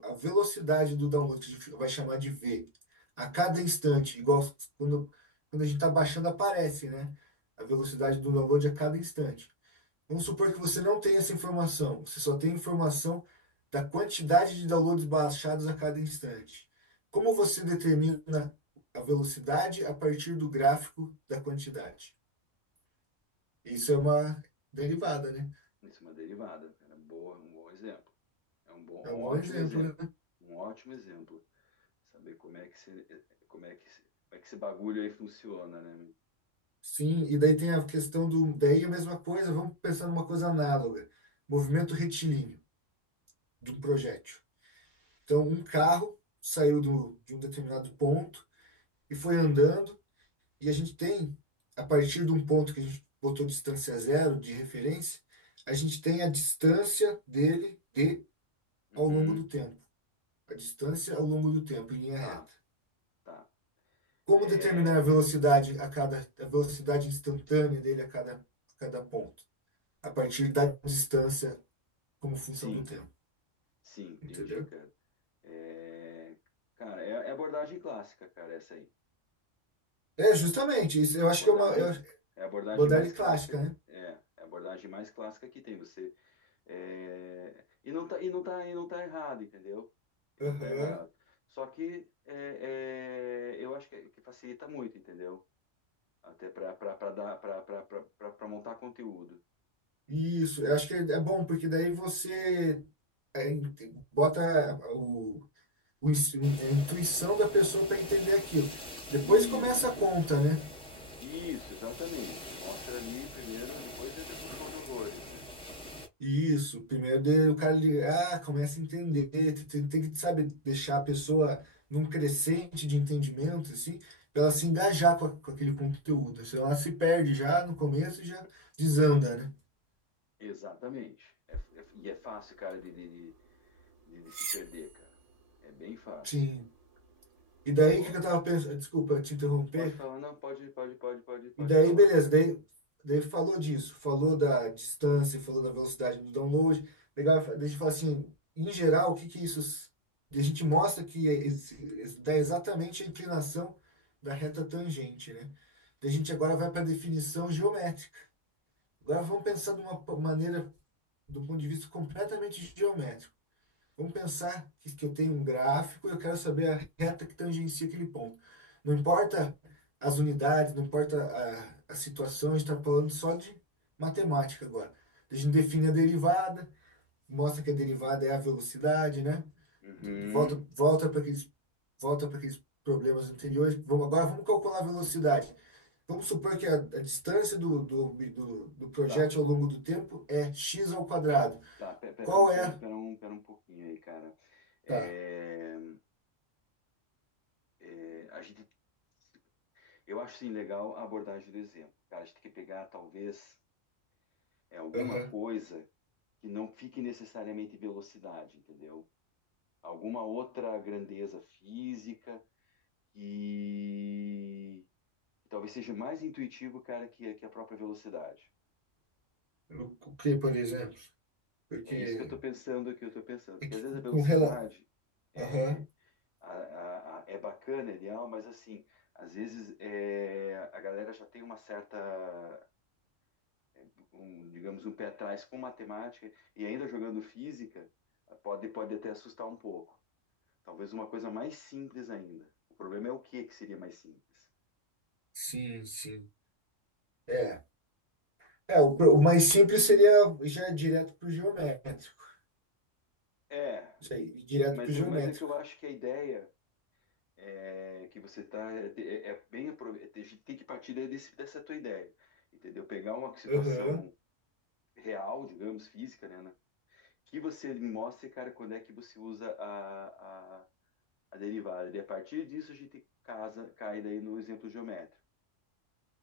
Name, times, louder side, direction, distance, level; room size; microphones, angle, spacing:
voice 1, 0.0-2.7 3.2-4.5 4.8-5.1 5.5-7.1 7.6-9.4 10.1-13.2 13.7-16.6 17.1-18.5 18.9-22.1 23.6-24.4 24.7-25.5 29.0-29.9 36.8-41.1 41.5-42.6 43.6-44.4 45.3-46.1 46.4-48.3 49.1-49.9 50.6-51.4 51.8-53.0 53.2-55.2 55.7-58.2 59.0-59.7 60.5-62.4 64.3-68.4 68.8-69.3 70.0-71.6 72.2-73.0 74.4-74.7 80.2-82.0 82.7-83.7 90.4-91.0 100.1-102.8 103.3-105.4 106.0-110.7 116.2-128.5 128.8-129.5 136.2-136.6 137.7-140.0 141.6-142.6 143.0-149.8 150.3-153.7 154.2-155.5 156.0-158.2 159.1-160.7 161.3-163.3 164.0-168.6 168.8-169.5 170.0-173.6 174.0-174.9 175.3-176.7 177.3-179.5 180.0-181.4 182.0-182.6 182.9-185.6 186.1-191.8 192.3-192.7 194.9-195.1 204.9-205.3 219.7-221.0 221.7-222.3 223.6-223.7 224.1-224.6 225.4-225.8 245.4-246.2 247.3-247.6 248.7-252.3 254.1-255.3 263.5-264.0, equal, 35° right, 1.0 m, -29 dB
voice 2, 25.8-28.0 28.7-29.9 30.4-31.4 32.1-33.2 33.5-34.0 34.3-36.1 58.9-59.4 62.2-62.5 63.3-63.5 64.4-65.2 72.5-72.9 73.8-74.9 75.4-76.4 76.8-78.9 80.3-80.5 81.3-81.9 82.4-83.4 83.9-89.9 90.4-91.1 91.5-95.4 96.2-99.4 109.2-110.1 111.2-115.4 130.4-133.3 134.1-135.1 135.6-136.5 137.8-138.1 139.8-142.3 179.8-180.6 189.1-189.3 191.8-196.0 197.8-198.7 199.8-203.5 204.7-205.9 206.4-209.0 209.8-212.4 213.1-214.8 215.5-218.5 221.8-224.7 225.3-225.8 226.4-232.6 233.8-237.9 238.3-240.0 240.7-242.5 242.8-244.5 253.5-254.0 254.7-256.5 257.4-264.1 265.0-266.5 266.9-270.6 271.3-275.1, left 7 dB, 65° left, 0.9 m, -41 dB
sound 1, 106.4-116.1, left 1 dB, 5° left, 0.5 m, -44 dB
sound 2, 131.5-138.0, right 3 dB, 70° right, 1.2 m, -47 dB
2.6 x 2.3 x 2.2 m
omnidirectional pair, 1.3 m